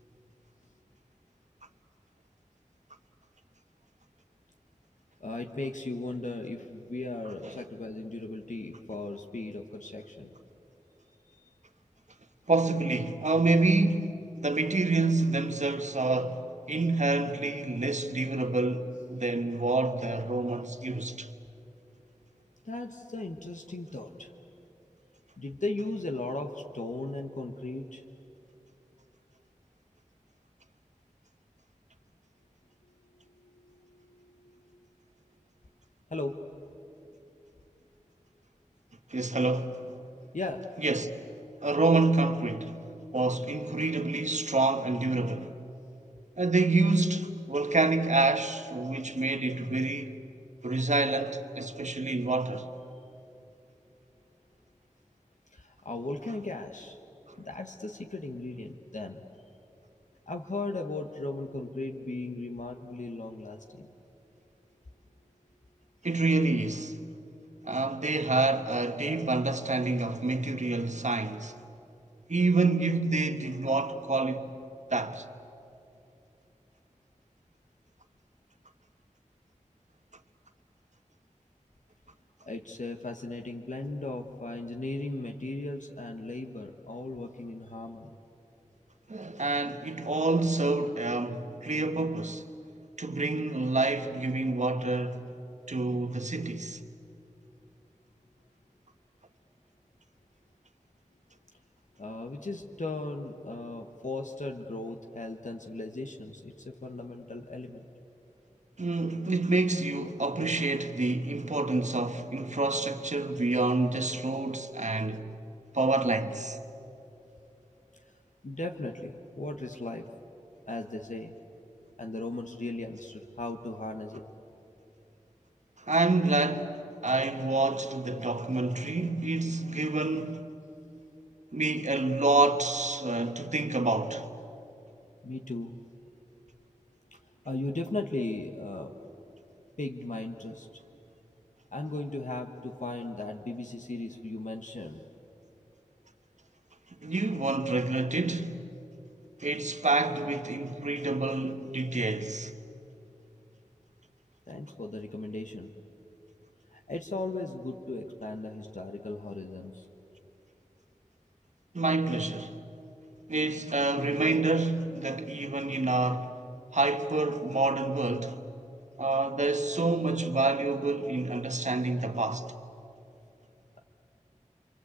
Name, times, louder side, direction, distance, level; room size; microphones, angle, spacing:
voice 1, 5.2-10.3 22.6-24.3 25.4-28.0 33.1-34.9 36.1-36.4 40.3-40.6 55.5-57.0 57.4-59.2 60.3-63.9 82.4-88.1 102.0-107.9 118.4-120.0 120.7-121.3 122.0-124.2 129.1-129.3 135.2-136.1 137.1-137.2 137.4-138.9 139.8-140.7 141.7-145.0 154.5-155.7 156.7-159.8, left 2 dB, 70° left, 1.2 m, -37 dB
voice 2, 12.5-16.4 16.7-21.3 39.1-39.9 40.8-41.1 41.6-42.8 43.1-45.5 46.4-50.1 50.6-52.7 66.0-67.0 67.6-71.5 72.3-74.5 74.9-75.2 89.1-92.4 93.0-95.3 95.7-96.8 108.8-115.3 115.7-116.6 125.9-126.8 127.0-130.4 131.5-134.2 147.0-148.6 149.4-152.5 161.7-162.5 163.3-166.3 166.7-168.4 169.0-172.4, right 2 dB, 65° right, 1.3 m, -28 dB
29.5 x 23.5 x 8.4 m
wide cardioid pair, 45°, 13 cm